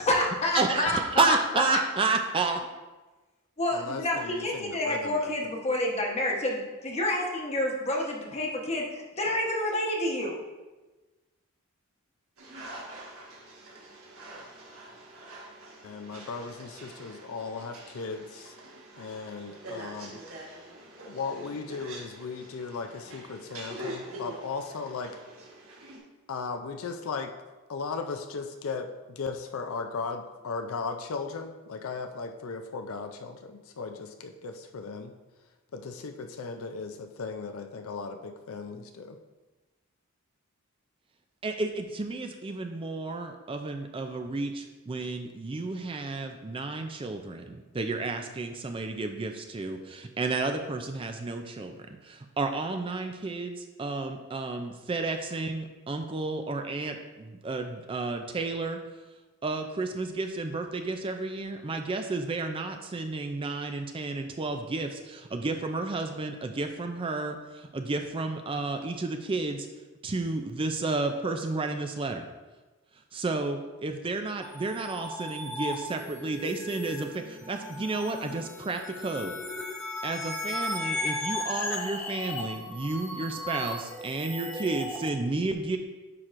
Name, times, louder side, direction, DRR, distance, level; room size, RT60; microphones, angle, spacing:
voice 1, 0.0-1.8 3.6-10.3, left 1 dB, 30° left, -1 dB, 1.0 m, -28 dB
voice 2, 0.5-0.8 1.1-2.6 41.4-51.7 52.0-58.8 59.4-69.7 70.0-72.3 73.1-79.4 80.0-85.8, right 3 dB, 25° right, 5 dB, 0.4 m, -31 dB
voice 3, 3.7-5.3 15.8-18.5 19.0-20.2 21.1-25.2 26.3-27.3 27.7-35.1 35.7-39.2, left 4 dB, 70° left, 6 dB, 0.4 m, -37 dB
sound 1, 12.4-26.0, right 1 dB, 75° right, 1.4 m, -45 dB
sound 2, 74.4-85.1, left 2 dB, 10° left, 0.8 m, -36 dB
9.7 x 4.5 x 2.5 m, 1.2 s
head